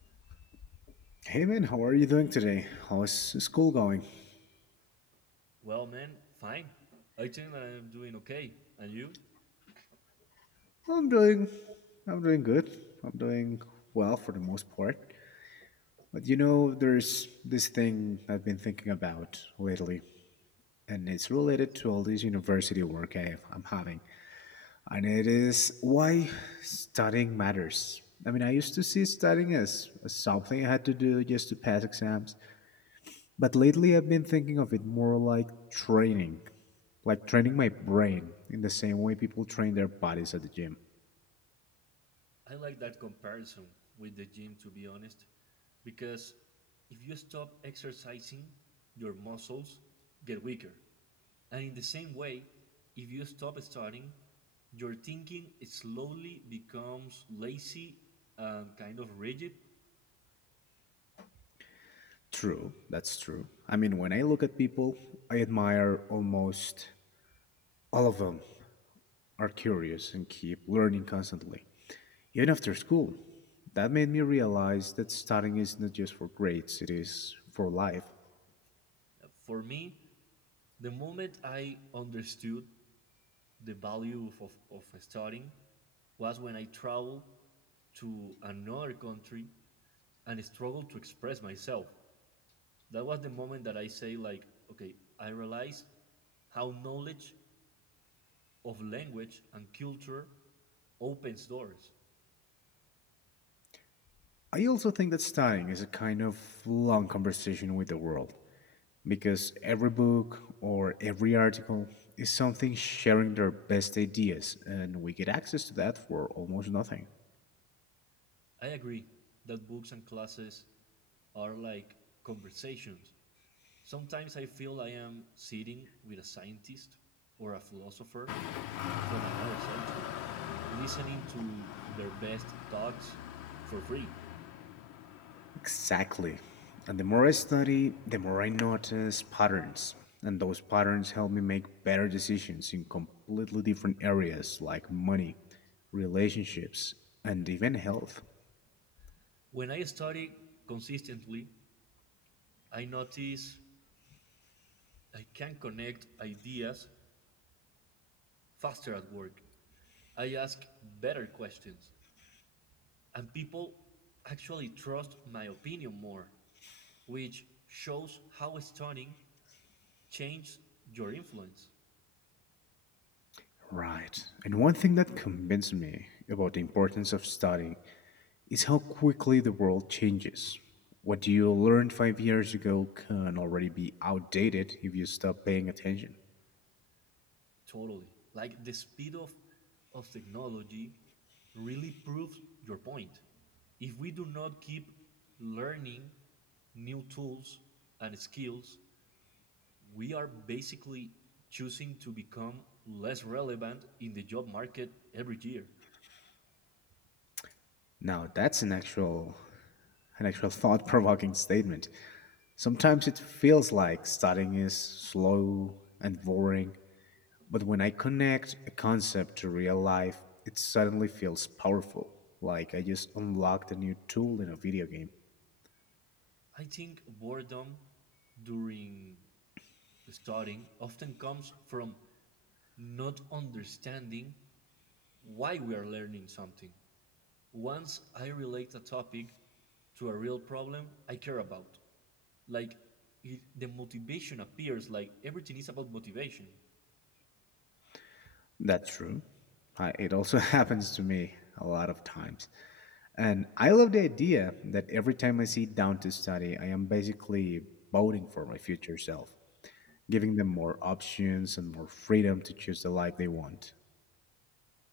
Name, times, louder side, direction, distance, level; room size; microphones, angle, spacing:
voice 1, 1.2-4.3 10.9-11.5 12.1-12.8 13.0-13.6 13.9-15.7 16.1-20.0 20.9-28.0 28.2-32.6 33.0-35.5 35.7-36.4 37.1-40.7 62.0-62.1 62.3-65.0 65.3-66.9 67.9-68.4 69.4-71.6 71.9-72.0 72.3-73.1 73.8-78.0 104.5-108.3 109.0-111.9 112.2-117.0 135.6-136.4 136.9-139.9 140.2-145.3 145.9-146.9 147.2-148.2 166.6-166.8 173.3-177.8 178.5-180.6 181.0-186.1 206.1-206.2 208.0-209.6 210.1-212.3 212.6-215.7 216.0-216.7 217.5-220.2 220.5-222.1 222.4-225.1 247.9-248.2 248.6-249.2 249.8-257.7 257.9-259.3 259.6-259.7 260.1-263.7, left 6 dB, 30° left, 0.7 m, -30 dB
voice 2, 5.6-9.2 9.8-9.9 16.0-16.1 21.5-21.7 42.5-45.2 45.8-46.3 46.9-48.6 49.0-49.8 50.2-50.8 51.5-52.5 53.0-54.2 54.7-58.0 58.4-59.5 79.2-79.9 80.8-82.7 83.6-85.6 86.2-87.3 87.9-89.6 90.3-91.9 92.9-95.9 96.5-97.3 98.6-100.3 101.0-101.9 118.6-119.1 119.4-120.6 121.3-121.9 122.2-123.0 123.8-126.9 127.4-128.3 129.0-130.1 130.7-133.2 133.7-134.2 149.5-150.4 150.7-151.6 152.7-153.6 155.1-156.9 158.6-159.3 160.1-161.9 163.1-163.7 164.2-166.3 167.1-167.4 167.7-169.2 170.1-170.6 170.9-171.7 187.7-188.1 188.3-189.3 189.9-191.0 191.5-193.1 193.8-194.9 195.4-196.1 196.7-197.6 198.0-198.8 199.8-201.2 201.5-205.7 226.5-227.9 228.4-229.2 230.1-232.0 232.8-234.4 235.2-236.7 237.5-239.4 240.0-241.7 242.5-242.8 243.2-246.5 259.9-260.0, right 4 dB, 30° right, 0.9 m, -42 dB
Traffic noise roadway noise, 128.3-140.0, left 12 dB, 65° left, 0.8 m, -43 dB
22.5 x 22.0 x 8.9 m
hypercardioid pair, 75°, 34 cm